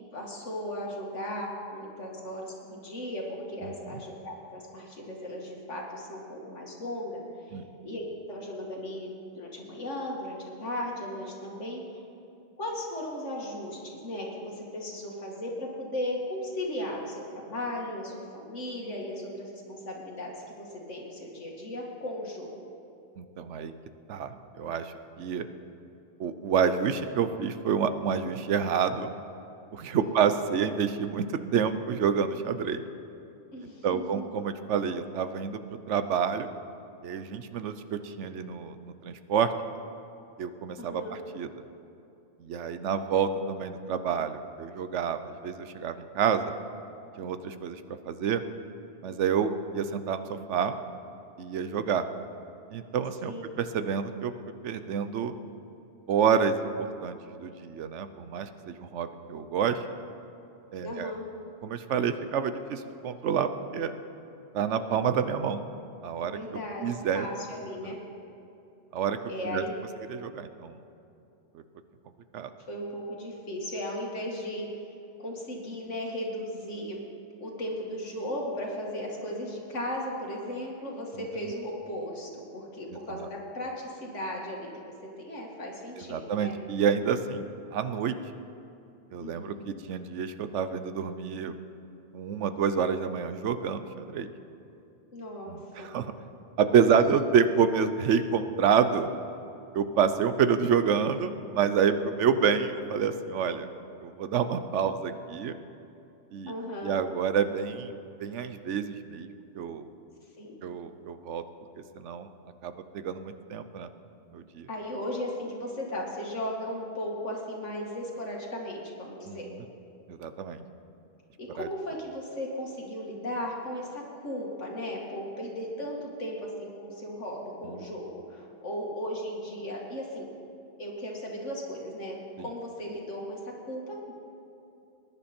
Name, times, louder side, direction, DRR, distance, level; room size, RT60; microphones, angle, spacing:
voice 1, 0.1-7.2 7.8-12.0 12.6-22.6 30.0-30.2 33.5-34.2 40.8-41.2 53.3-53.4 60.8-61.2 66.2-68.0 69.3-69.8 72.7-74.9 75.2-77.0 77.4-86.6 89.2-89.6 95.1-95.9 106.5-107.0 110.4-110.6 114.7-119.5 121.4-130.3 130.8-134.1, left 1 dB, 80° left, -1 dB, 2.4 m, -36 dB
voice 2, 3.6-4.0 7.5-7.6 23.2-23.7 24.1-25.5 26.2-29.1 29.7-31.3 31.5-32.8 33.8-36.5 37.0-39.5 40.4-41.6 42.4-46.5 47.2-48.4 49.0-50.8 51.4-52.0 52.7-54.3 54.6-55.3 56.1-59.8 60.7-61.1 61.6-63.9 64.5-65.7 66.0-67.3 67.8-67.9 68.9-69.2 69.4-69.6 70.1-70.8 72.3-72.5 81.4-81.5 83.1-83.3 86.0-87.4 87.7-88.2 89.1-91.5 92.1-94.3 95.5-96.1 96.6-99.1 99.7-103.7 104.0-105.6 106.3-106.5 106.8-107.9 108.2-109.9 110.6-111.4 111.9-112.3 112.6-113.9 114.3-114.7 119.3-119.6 120.1-120.6 121.6-121.7 127.6-127.9 132.4-132.5, right 7 dB, 75° right, 10 dB, 1.0 m, -28 dB
20.0 x 10.5 x 4.4 m, 2.8 s
omnidirectional pair, 1.2 m